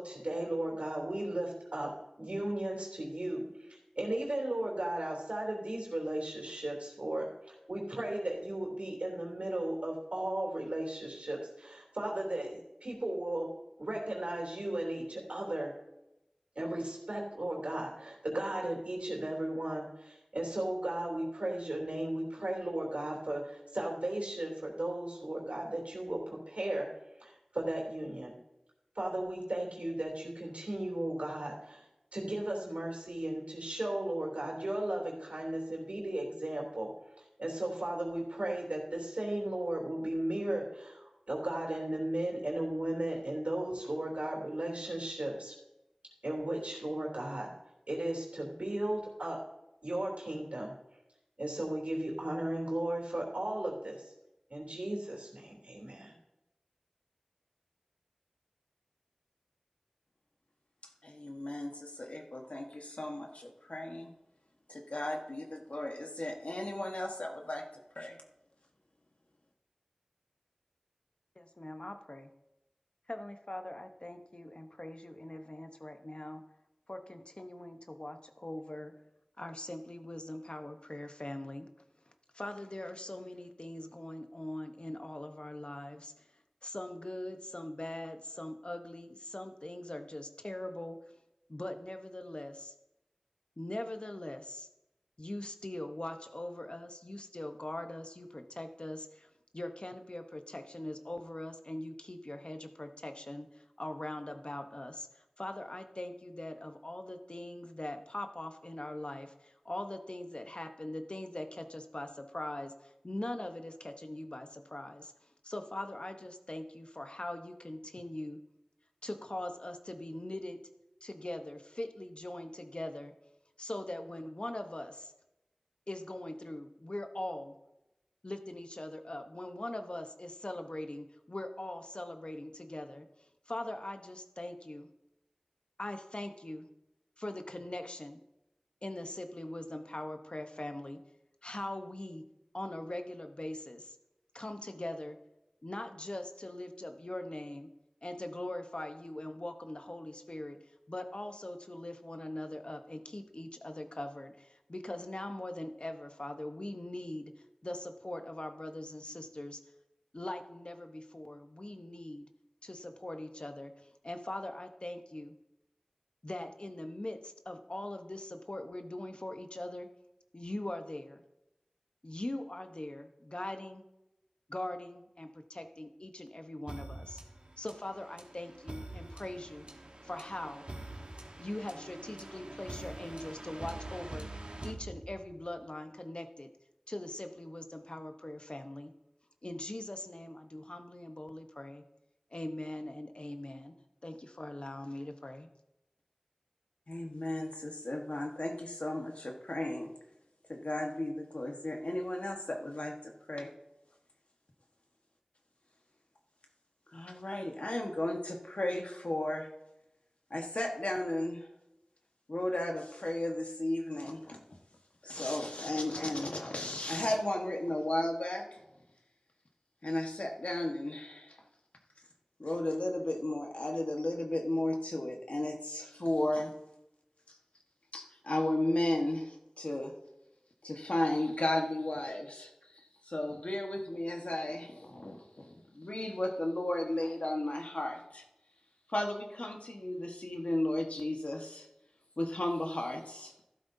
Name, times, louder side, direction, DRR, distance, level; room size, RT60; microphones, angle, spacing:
voice 1, 0.0-13.5 13.8-15.7 16.5-26.9 27.2-28.4 28.9-31.8 32.1-36.9 37.4-45.5 46.2-47.5 47.9-49.4 49.8-50.7 51.4-54.1 54.5-56.1, right 1 dB, 90° right, -1 dB, 3.1 m, -36 dB
voice 2, 61.0-64.1 64.7-67.6 68.0-68.2 196.9-199.9 200.5-203.5 206.9-209.5 210.3-211.5 212.3-214.6 215.0-218.6 219.8-221.4 222.4-226.5 227.3-227.4 227.9-229.9 230.6-232.5 233.0-238.2 238.9-241.7 242.2-243.3, left 1 dB, 85° left, 2 dB, 1.3 m, -34 dB
voice 3, 71.4-72.3 73.1-76.4 76.9-78.9 79.4-81.7 82.3-86.3 86.6-91.0 91.5-92.7 93.6-94.7 95.2-115.1 115.4-118.4 119.0-120.6 121.0-123.1 123.6-125.1 125.9-127.6 128.2-133.1 133.5-134.9 135.8-136.7 137.2-138.2 138.8-141.0 141.4-142.2 142.5-144.0 144.3-145.2 145.6-147.7 148.0-150.6 150.9-157.3 157.6-159.6 160.1-162.3 162.6-165.3 166.2-169.9 170.3-171.2 172.0-173.8 174.5-177.2 177.6-179.7 180.0-180.6 181.4-186.5 186.9-188.9 189.4-191.8 192.3-193.8 194.0-195.5, left 1 dB, 55° left, 6 dB, 0.9 m, -41 dB
sound 1, 176.7-185.5, right 2 dB, 65° right, 1.3 m, -45 dB
14.0 x 12.0 x 2.7 m, 0.93 s
wide cardioid pair, 45°, 2 cm